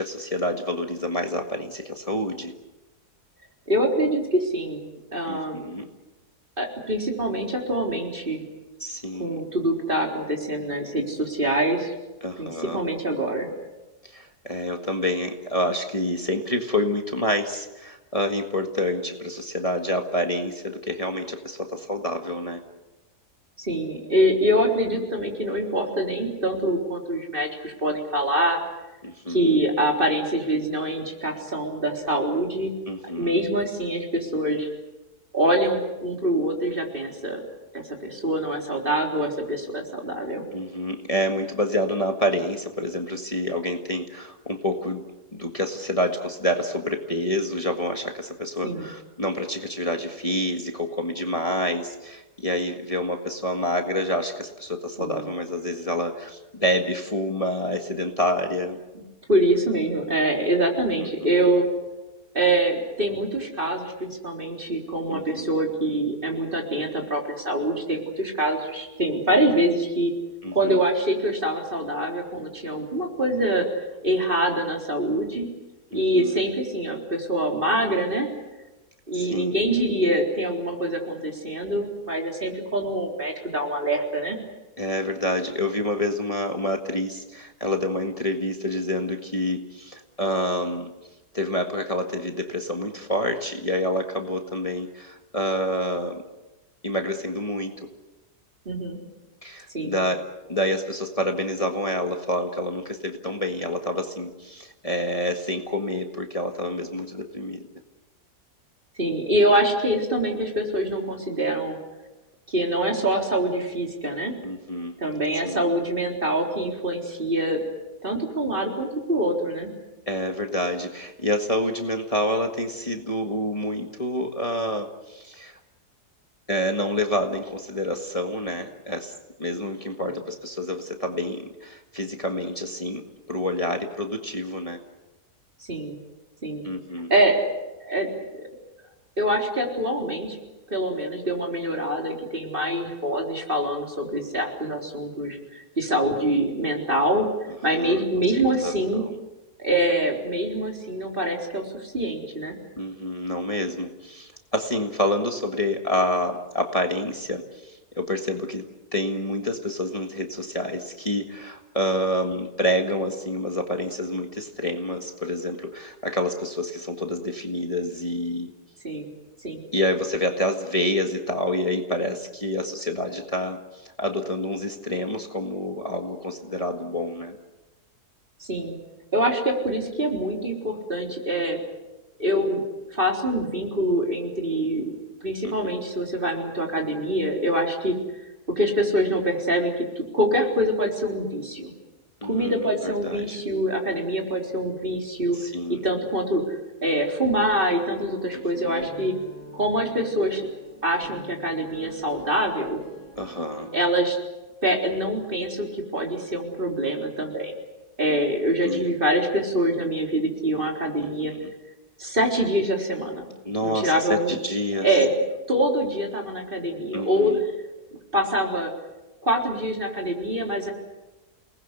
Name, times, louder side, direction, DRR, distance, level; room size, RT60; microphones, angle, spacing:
voice 1, 0.0-2.5 5.3-5.9 8.8-9.4 12.2-12.8 14.1-22.6 29.0-29.5 32.9-33.4 40.5-45.1 45.3-58.8 61.2-61.4 65.1-65.5 70.4-70.8 75.9-76.3 79.2-79.6 84.8-90.9 91.3-96.2 96.8-97.7 99.4-100.2 100.5-107.6 114.4-114.9 115.4-115.7 120.1-125.5 126.5-129.1 129.4-134.8 136.6-137.1 147.7-148.0 148.6-149.2 152.8-158.6 158.9-168.5 169.7-173.6 174.0-177.4 185.4-185.8 192.2-193.4 195.4-195.8 198.6-198.9 203.2-203.7 208.6-208.9 211.0-211.5 213.4-214.9 216.9-217.4, left 1 dB, 20° left, 3 dB, 1.8 m, -28 dB
voice 2, 3.7-4.9 5.1-5.6 6.6-8.4 9.2-11.9 12.4-13.5 23.6-28.6 29.3-32.7 33.1-34.7 35.3-37.4 37.7-40.4 48.6-48.9 55.0-55.2 59.3-61.7 62.3-70.1 70.5-73.7 74.0-75.5 75.9-78.3 79.1-84.4 98.7-99.0 99.7-99.9 109.0-111.8 112.5-114.3 115.0-117.6 118.0-119.7 130.0-130.2 135.7-136.0 136.4-136.6 137.1-137.5 137.8-138.1 138.3-138.5 139.2-140.4 140.7-147.3 147.6-149.1 149.6-152.6 168.8-169.1 169.4-169.6 178.4-178.7 179.1-181.6 182.2-182.6 182.9-185.0 185.2-187.9 188.6-191.7 192.2-195.4 195.7-199.1 199.5-200.5 200.8-202.8 203.7-204.2 204.6-207.5 208.0-211.3 212.0-213.3 213.6-214.4 214.8-215.2 215.5-217.3 218.1-218.7 219.2-220.7, right 1 dB, 30° right, 1 dB, 4.1 m, -25 dB
sound 1, 197.2-203.8, left 2 dB, 80° left, 5.6 m, -45 dB
29.0 x 20.0 x 8.2 m, 1.1 s
omnidirectional pair, 1.7 m